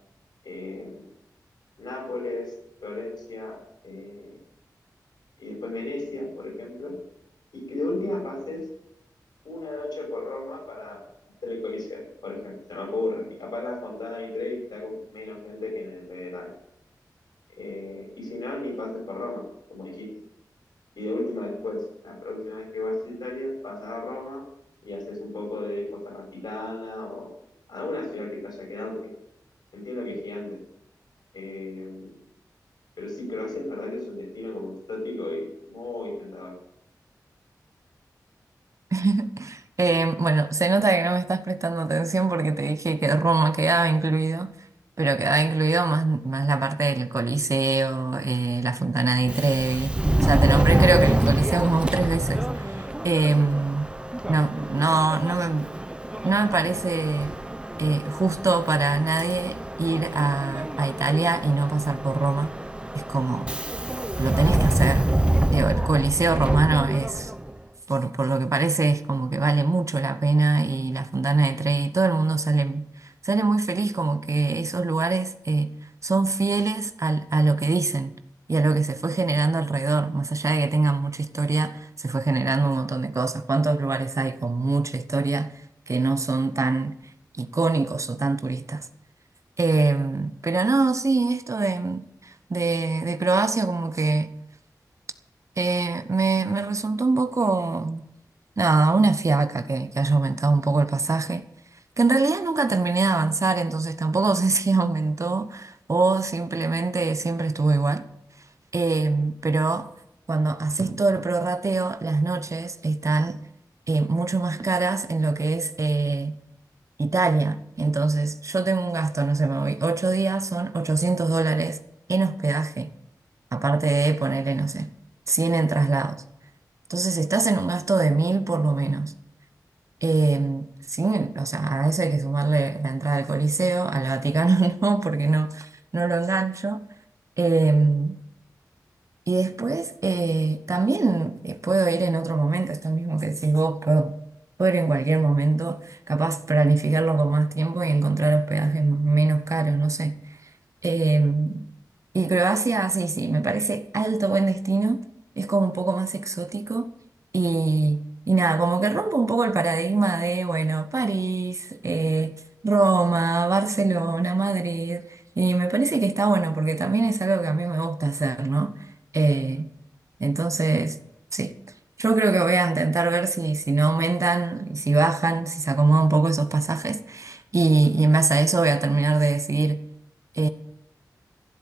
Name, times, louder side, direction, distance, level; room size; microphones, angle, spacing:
voice 1, 0.4-1.0 1.8-2.5 2.8-3.6 3.8-4.4 5.4-7.0 7.5-8.7 9.4-11.0 11.4-16.5 17.5-20.2 21.0-24.4 24.8-27.3 27.7-29.1 29.7-30.6 31.3-32.2 33.0-36.5, left 2 dB, 75° left, 7.4 m, -34 dB
voice 2, 38.9-44.5 45.0-49.9 50.2-53.9 54.3-55.7 56.2-57.4 57.8-62.5 62.9-63.5 64.2-65.1 65.5-67.3 67.9-75.7 76.0-78.1 78.5-85.5 85.9-87.0 87.4-88.9 89.6-94.3 95.6-98.0 98.6-101.4 102.0-108.0 108.7-109.9 110.3-113.4 113.9-116.4 117.0-121.8 122.1-122.9 123.5-124.9 125.3-126.2 126.9-129.1 130.0-136.9 137.4-138.2 139.3-144.2 144.6-150.2 150.8-151.6 152.1-155.1 155.4-156.9 157.3-168.7 169.1-169.7 170.2-171.0 171.3-171.5 172.0-179.8 180.3-180.5, right 3 dB, 45° right, 1.0 m, -23 dB
Subway metro underground, 49.2-67.6, right 1 dB, 15° right, 0.7 m, -26 dB
15.0 x 8.1 x 8.7 m
wide cardioid pair, 85°, 7 cm